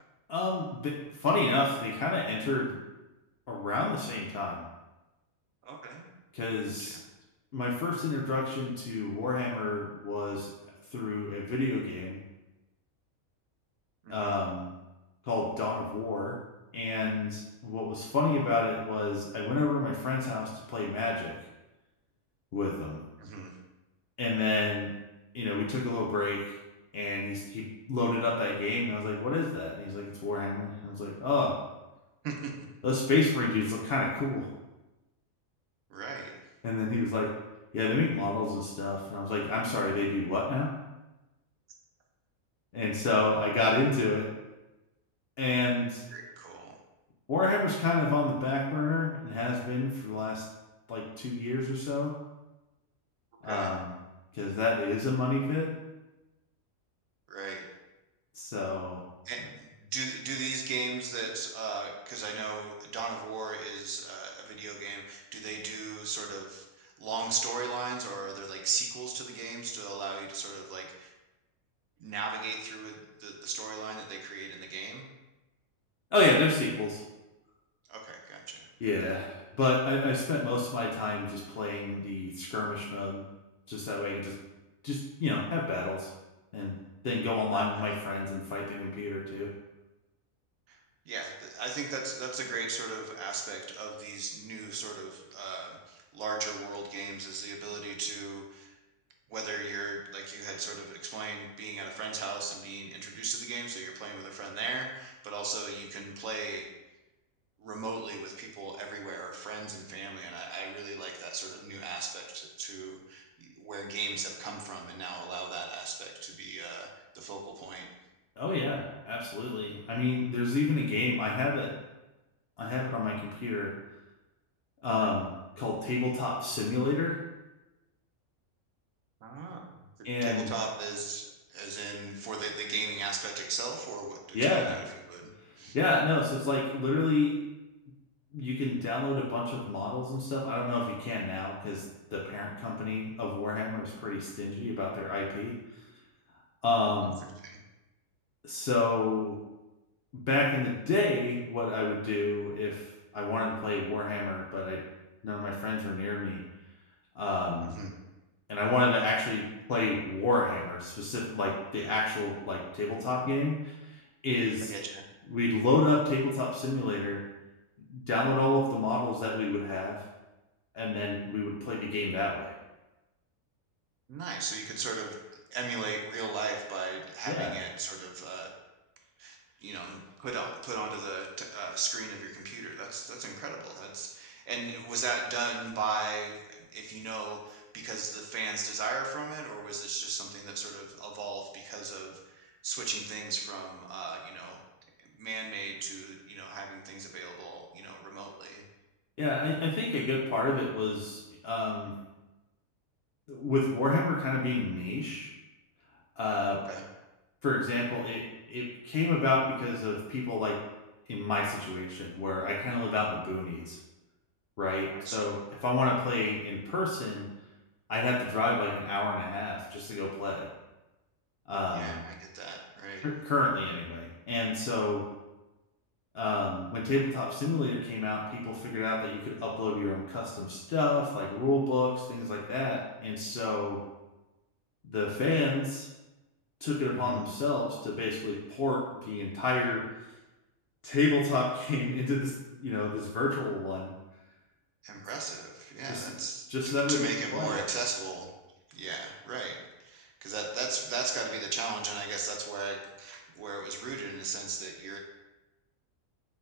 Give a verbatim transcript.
Um, but funny enough, they kinda entered around the same time. Because my first introduction to Warhammer was through a video game um, called Dawn of War, and what was funny about it was I went over to my friend's house to play Magic with him, and then, you know, we took a little break, and he's he loaded up that game, and I was like, "What is that?" And he's like, "It's Warhammer." And I was like, "Oh, those Space Marine dudes look kinda cool." And then he was like, "Yeah, they make models and stuff." And I was like, "I'm sorry, they do what now?" And so I got into it, and Warhammer's kind of on the back burner and has been for the last, like, two years or so, um, 'cause that is a money pit. So And do do these games that, uh 'cause I know Dawn of War is a a video game, do they do sort of long storylines, or are there, like, sequels to the games to allow you to sort of, like navigate through it the the storyline that they create in the game? Oh, yeah, there's sequels. Okay, gotcha. Yeah, but I I spent most of my time just playing the skirmish mode, just that way, just just, you know, have battles, and then go online with my friends and fight the computer too. Yeah, th I think that's that's a great sort of aspect of these new sort of, um, larger world games is the ability to whether you're like you had sort of explained, being at a friend's house and being introduced to the game, so you're playing with a friend there, but also you can play remotely with people everywhere, friends and family, and I I really like that sort of new aspect to to y where games have come from and now allow that aspect to be, uh, the focal point. Oh, yeah, absolutely. I mean, there's even a game I have it I have it on my computer, um, called Tabletop Simulator. Ah, the And tabletop is as in for the the gaming aspect itself, or what explain Yeah. that if you would. Yeah, no, so it's, like, literally you can download a bunch of models and stuff, I don't know if you can now, 'cause the parent company of Warhammer is pretty stingy about their IP. Um Interesting. so, back in the day, what I would do if I wanted to play Warhammer, but I none of my friends were near me, um, Mhm. and I wanted to actually play Warhammer, specif like, the actual, like, tabletop game, I is getcha. we'd load up Tabletop Simulator, download all of the models that we would have, and then we would play the game that way. Nice, so you could sort of emulate real life by having Yeah. it sort of, uh you know, put on put onto the t uh, screen of your computer, that's that's incredible, that's and was that done by, if you know, because the fans' desire from it, or was this just something that sort of evolved because of switching things from, uh, you know, man-made to, you know, having things available, you know, remotely? Yeah, I I think a good part of it was, um with Warhammer kinda being niche, uh, Okay. for example, it it came about because of people, like, in my situation, where I kinda live out in the boonies, right? I see. So, if I wanna play in person, I'd have to drive, like, an hour and a half just to go play. Yeah, Um, I get that, right. cur currently anyway, and so um, when Tabletop Simulator came out, people figured out that you could upload your own custom stuff, like rule books, things like that, and so the fans took it upon Mhm. themselves to basically port the entire tabletop game into this, you know, this virtual one Impressive, yeah, just that's just so t that way to we make could it more play. accessible. Yeah, right, 'cause that that's that's gotta be the challenge, and I guess that's where where it was rooted in the sense that you're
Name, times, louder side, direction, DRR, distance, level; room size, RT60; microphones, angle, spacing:
voice 1, 0.3-2.8 3.5-4.6 6.3-7.0 7.5-10.5 10.9-12.2 14.1-14.7 15.2-16.4 16.7-21.3 22.5-23.0 24.2-24.9 25.3-26.6 26.9-31.5 32.8-34.5 36.6-37.3 37.7-40.7 42.7-44.3 45.4-46.0 47.3-50.4 50.9-52.1 53.4-53.9 54.3-55.7 58.3-59.0 76.1-77.0 78.8-83.2 83.7-84.3 84.8-86.1 86.5-86.8 87.0-89.5 118.4-121.7 122.6-123.7 124.8-125.3 125.6-127.2 130.0-130.5 134.3-134.8 135.6-137.4 138.3-141.8 142.1-145.5 146.6-147.2 148.4-149.4 150.1-154.8 155.2-156.4 157.2-157.7 158.5-164.7 165.3-167.2 167.9-170.0 170.7-172.5 177.3-177.6 199.2-201.9 203.3-205.3 206.2-206.6 207.4-208.2 208.5-210.6 211.1-213.8 214.6-217.2 217.9-220.5 221.5-222.0 223.0-225.0 226.1-233.8 234.8-235.9 236.6-239.8 240.8-243.9 245.9-246.1 246.5-247.6, left 3 dB, 65° left, -2 dB, 0.6 m, -30 dB
voice 2, 5.6-6.1 6.6-6.9 14.0-14.4 23.2-23.5 32.2-32.5 35.9-36.3 46.1-46.7 53.4-53.7 57.3-57.7 59.2-71.1 72.0-75.0 77.9-78.6 87.5-87.9 90.7-90.8 91.1-98.7 99.3-106.7 107.6-116.9 117.1-117.9 129.2-129.6 130.2-131.2 131.5-135.3 135.6-135.8 147.0-147.1 147.4-147.6 157.6-157.9 164.6-165.0 174.1-175.2 175.5-178.5 179.2-194.6 195.2-198.6 206.5-206.8 214.9-215.4 221.7-223.1 236.9-237.2 244.8-248.3 248.7-255.0, right 4 dB, 80° right, 2 dB, 1.1 m, -37 dB
4.0 x 3.5 x 2.5 m, 1.0 s
omnidirectional pair, 1.5 m